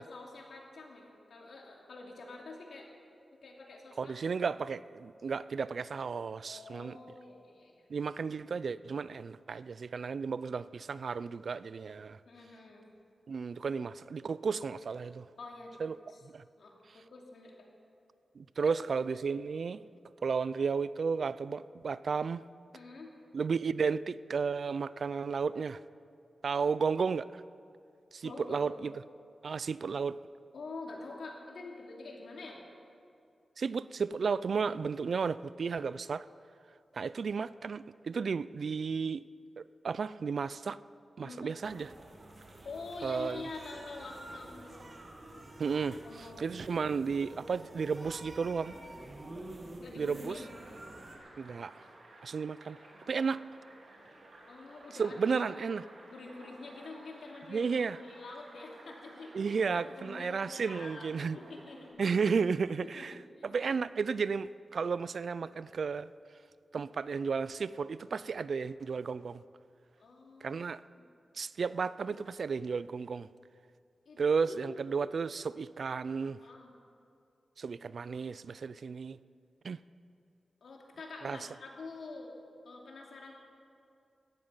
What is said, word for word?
Sausnya kacang ya. Kalau kalau di Jakarta sih kayak kayak pakai saus. Kalau di sini nggak pakai nggak tidak pakai saus, cuman oh. dimakan gitu aja, cuman enak aja sih karena kan dimakan dalam pisang harum juga jadinya. Hmm, hmm itu kan dimasak, dikukus kalau nggak salah itu. Oh iya. Saya lupa. Oh, kukus bener kan. Terus kalau di sini Kepulauan Riau itu atau Batam hmm? lebih identik ke makanan lautnya. Tahu gonggong nggak? Siput oh. laut gitu. Ah, siput laut. Oh, nggak tahu Kak. Itu bentuknya kayak gimana ya? Siput, siput laut cuma bentuknya warna putih agak besar. Nah, itu dimakan, itu di di apa? Dimasak, masak biasa aja. Oh, uh, iya, iya, tahu. Heeh. Itu cuma di apa? Direbus gitu doang. Direbus. Enggak, langsung dimakan. Tapi enak. Oh, beneran enak. Gurih-gurihnya gitu mungkin karena dia iya. Iya, kena air asin mungkin. Tapi enak itu jadi kalau misalnya makan ke tempat yang jualan seafood itu pasti ada yang jual gonggong. Oh. Karena setiap Batam itu pasti ada yang jual gonggong. Terus yang kedua tuh sup ikan, sup ikan manis biasa di sini. Oh, Kakak, Rasa. aku oh, penasaran.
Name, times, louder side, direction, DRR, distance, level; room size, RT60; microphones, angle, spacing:
voice 1, 0.0-2.9 3.3-4.2 6.5-7.8 12.3-12.9 15.4-15.8 16.1-16.2 16.6-17.7 18.6-18.8 22.7-23.1 28.2-28.7 30.5-32.6 41.2-41.6 42.6-44.9 46.0-46.8 49.8-50.5 54.5-55.5 56.1-59.3 59.7-62.0 62.8-63.1 63.3-63.6 70.0-70.7 70.9-71.0 74.0-74.2 74.5-74.8 76.4-76.7 80.6-82.4 82.6-83.3, left 3 dB, 80° left, -1 dB, 2.7 m, -46 dB
voice 2, 4.0-7.0 7.9-12.2 13.3-15.3 15.8-16.0 16.3-16.4 18.4-19.8 20.2-22.4 23.3-25.8 26.4-27.4 28.1-28.9 29.4-30.2 33.6-36.3 36.9-39.2 39.6-40.8 41.2-41.9 43.0-43.4 45.6-46.0 46.4-48.8 50.0-50.4 51.4-51.8 52.2-52.8 53.1-53.4 55.0-55.8 57.5-58.0 59.3-61.4 62.0-63.1 63.4-66.1 66.7-69.4 70.4-70.8 71.4-73.3 74.2-76.4 77.6-79.2 79.6-79.8 81.2-81.4, right 5 dB, 60° right, 17 dB, 0.3 m, -33 dB
sound 1, 41.6-51.2, right 1 dB, 35° right, 1.9 m, -49 dB
sound 2, 50.1-61.9, right 2 dB, 75° right, 3.2 m, -55 dB
17.0 x 13.0 x 5.6 m, 2.4 s
wide cardioid pair, 150°, 0 cm